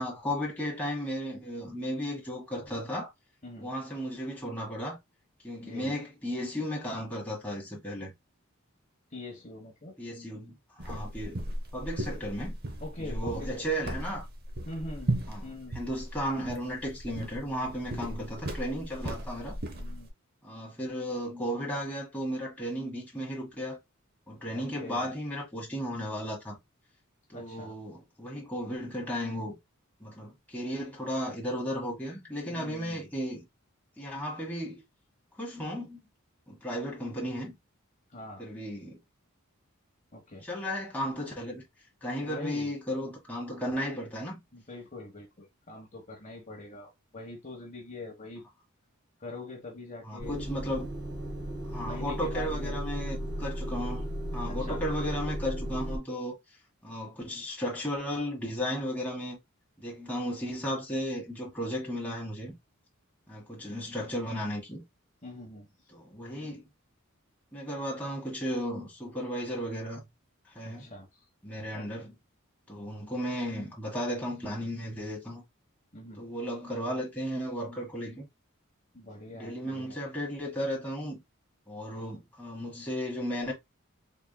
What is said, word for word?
हाँ, कोविड के टाइम मेरे मैं भी एक जॉब करता था। हम्म। वहां से मुझे भी छोड़ना पड़ा क्योंकि मैं एक पीएसयू में काम करता था इससे पहले। पीएसयू मतलब? पीएसयू, हाँ, पब्लिक सेक्टर में। ओके, जो एच ए एल है ना, हम्म, हाँ, हिंदुस्तान एरोनॉटिक्स लिमिटेड, वहाँ पे मैं काम करता था। ट्रेनिंग चल रहा था मेरा। आ, फिर कोविड आ गया तो मेरा ट्रेनिंग बीच में ही रुक गया, और ट्रेनिंग के ओके। बाद ही मेरा पोस्टिंग होने वाला था। तो अच्छा। वही कोविड के टाइम वो मतलब कैरियर थोड़ा इधर उधर हो गया, लेकिन अभी मैं हम्म। ए, यहाँ पे भी खुश हूँ। प्राइवेट कंपनी है, हाँ। फिर भी ओके। चल रहा है, काम तो चल, कहीं पर भी वही, करो तो काम तो करना ही पड़ता है ना। बिल्कुल बिल्कुल, काम तो करना ही पड़ेगा। वही तो जिंदगी है, वही करोगे तभी हाँ, जाके कुछ मतलब, हाँ, महीने के ऑटो कैड बाद। वगैरह में कर चुका हूँ। हाँ, ऑटो अच्छा। कैड वगैरह में कर चुका हूँ, तो आ, कुछ स्ट्रक्चरल डिज़ाइन वगैरह में देखता हूँ। उसी हिसाब से जो प्रोजेक्ट मिला है मुझे, आ, कुछ स्ट्रक्चर बनाने की, हम्म हम्म, हम्म। तो वही मैं करवाता हूँ। कुछ सुपरवाइज़र वगैरह है अच्छा। मेरे अंडर, तो उनको मैं बता देता हूँ, प्लानिंग में दे देता हूँ, हम्म। तो वो लोग करवा लेते हैं वर्कर को लेके। बढ़िया है, डेली मैं बढ़िया उनसे है। अपडेट लेता रहता हूँ, और आ, मुझसे जो मैंने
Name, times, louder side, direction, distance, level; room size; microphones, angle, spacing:
voice 1, 0.0-3.1 3.6-5.0 5.4-8.1 10.0-11.4 11.7-12.6 13.0-14.2 15.3-19.6 20.4-23.8 24.3-26.5 27.3-29.6 30.0-33.4 34.0-34.8 35.4-36.0 36.5-37.5 38.4-39.0 40.4-41.6 42.0-44.4 50.0-50.9 51.7-54.1 54.3-56.3 56.8-59.4 59.8-62.5 63.3-64.8 65.9-66.7 67.5-70.1 70.5-70.9 71.4-72.1 72.7-75.4 76.2-78.3 79.3-81.2 81.7-83.5, equal, 5° left, 1.5 m, -35 dB
voice 2, 5.6-5.9 9.1-10.0 12.8-13.7 14.6-15.1 15.4-15.8 17.8-18.2 19.7-20.1 24.5-25.1 27.3-27.7 32.5-33.1 38.1-38.4 40.1-40.5 42.2-42.7 44.5-48.4 49.2-50.7 51.8-52.8 54.5-54.8 65.2-65.7 70.6-71.2 71.7-72.1 75.9-76.2 78.9-80.0, left 2 dB, 35° left, 1.2 m, -43 dB
sound 1, 10.8-20.1, right 1 dB, 45° right, 0.8 m, -37 dB
Motor vehicle (road) / Engine starting / Idling, 50.2-56.0, equal, 80° right, 1.8 m, -35 dB
4.1 x 3.6 x 2.2 m
head